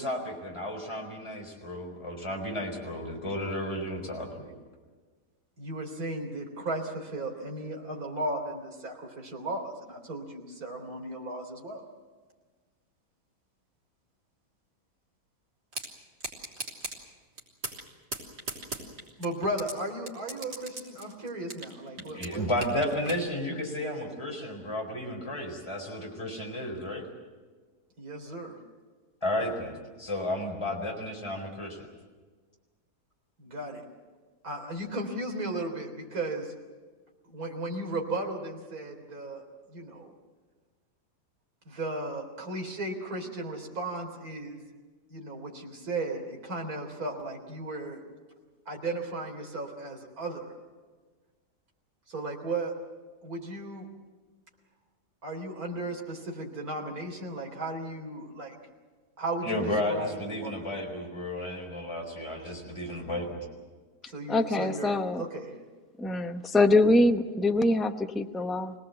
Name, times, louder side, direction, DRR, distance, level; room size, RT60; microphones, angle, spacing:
voice 1, 0.0-4.5 21.6-21.7 22.0-27.1 29.2-31.8 59.4-63.5, left 1 dB, 15° left, 0 dB, 4.6 m, -33 dB
voice 2, 5.6-11.8 19.2-22.5 28.0-28.6 33.4-33.8 34.4-36.6 37.2-39.4 39.7-40.1 41.7-44.6 45.1-48.0 48.7-50.5 52.1-52.7 53.2-53.9 55.2-58.6 59.2-60.8 64.0-65.5, right 2 dB, 65° right, 1 dB, 4.2 m, -35 dB
sound 1, 15.7-15.9 16.2-17.0 17.4-17.9 18.1-19.7 20.1-21.7 22.0-23.2, right 2 dB, 80° right, 4.0 m, -37 dB
voice 3, 64.3-65.2 66.0-68.7, left 2 dB, ahead, 6 dB, 0.6 m, -24 dB
25.5 x 18.5 x 8.0 m, 1.4 s
omnidirectional pair, 1.7 m